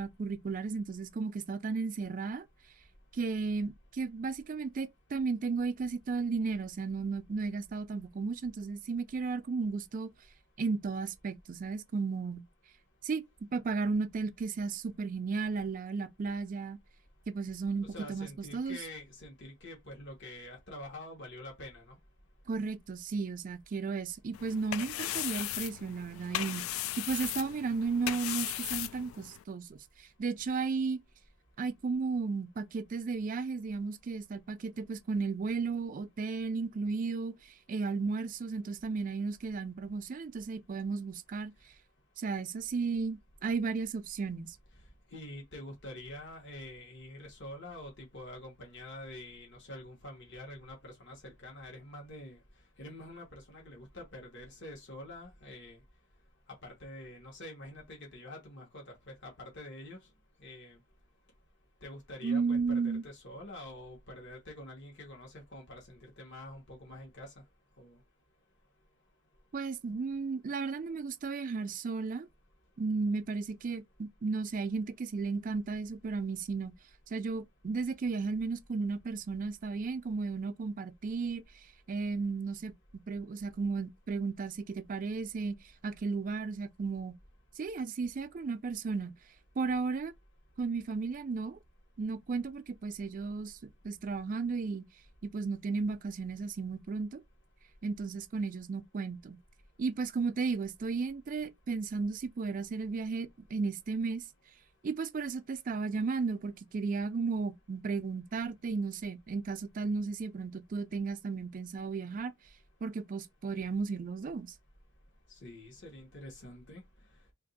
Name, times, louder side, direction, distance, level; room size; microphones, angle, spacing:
voice 1, 0.0-2.5 3.1-10.1 10.6-12.4 13.0-16.8 17.3-18.8 22.5-26.6 27.0-29.8 30.2-31.0 31.6-37.4 37.7-41.5 42.2-44.6 62.2-63.0 69.5-72.3 72.8-76.7 77.1-81.4 81.9-82.7 83.1-85.6 85.8-87.1 87.6-89.1 89.6-90.1 90.6-91.6 92.0-94.8 95.2-97.2 97.8-99.4 99.8-104.2 104.8-112.3 112.8-114.5, right 4 dB, 40° right, 0.4 m, -34 dB
voice 2, 17.8-22.0 45.1-52.4 52.8-55.8 56.6-60.0 60.4-60.8 61.8-67.3 67.8-68.0 115.4-116.8, left 1 dB, 60° left, 1.1 m, -46 dB
sound 1, 24.3-29.4, left 13 dB, 80° left, 0.3 m, -37 dB
2.8 x 2.5 x 4.0 m
head